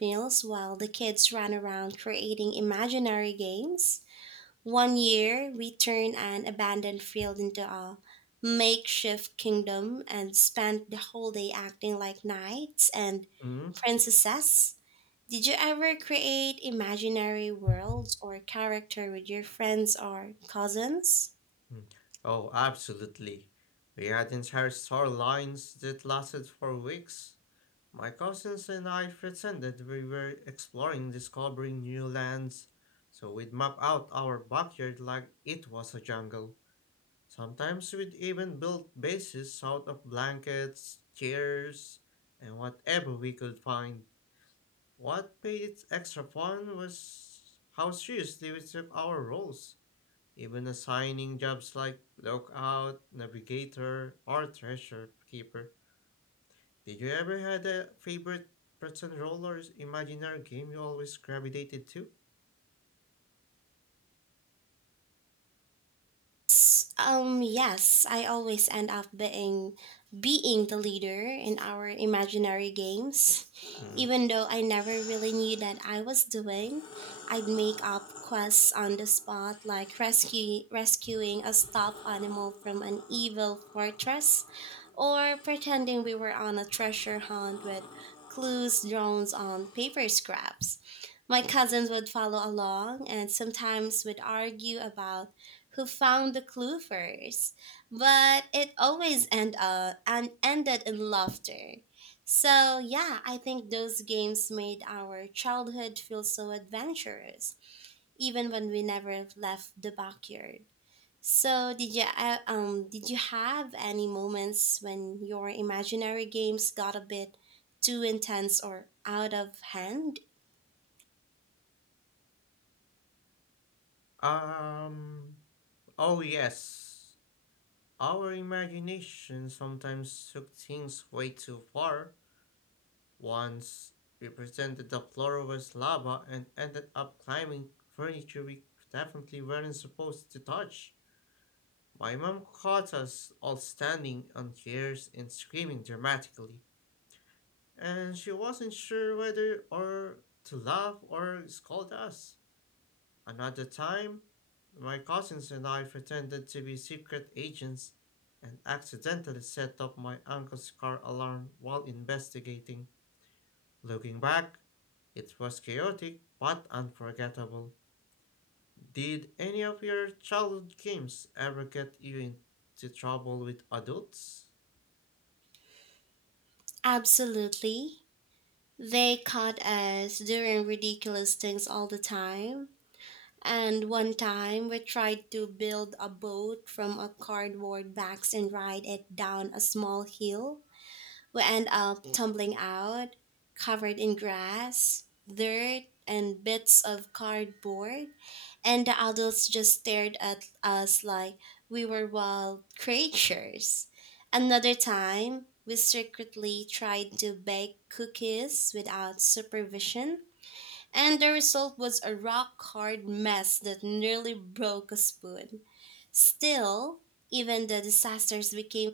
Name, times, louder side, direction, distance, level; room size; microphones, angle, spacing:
voice 1, 0.0-13.2 13.7-14.7 15.3-21.3 66.5-107.9 108.2-110.6 111.2-117.3 117.8-120.1 175.7-175.8 176.8-178.0 178.8-182.7 183.0-193.1 193.6-195.0 195.3-215.5 215.8-217.0 217.3-218.9, right 6 dB, 30° right, 0.3 m, -30 dB
voice 2, 13.4-13.7 17.7-18.1 21.7-21.9 22.2-23.4 24.0-27.3 27.9-32.6 33.2-36.5 37.4-42.0 42.4-44.0 45.0-47.4 47.7-49.7 50.4-55.1 55.3-55.7 56.9-58.4 58.8-62.1 73.8-74.0 124.2-125.4 126.0-127.1 128.0-132.1 133.2-133.9 134.2-137.7 138.0-138.6 138.9-140.9 142.0-146.6 147.8-152.3 153.3-154.2 154.7-157.9 158.4-162.8 163.8-164.5 165.2-166.1 166.4-167.7 168.9-172.4 172.8-174.4, left 5 dB, 85° left, 0.5 m, -36 dB
sound 1, 73.6-75.9 76.5-80.6 81.0-90.2, left 4 dB, 25° left, 0.6 m, -50 dB
8.7 x 4.0 x 2.8 m
head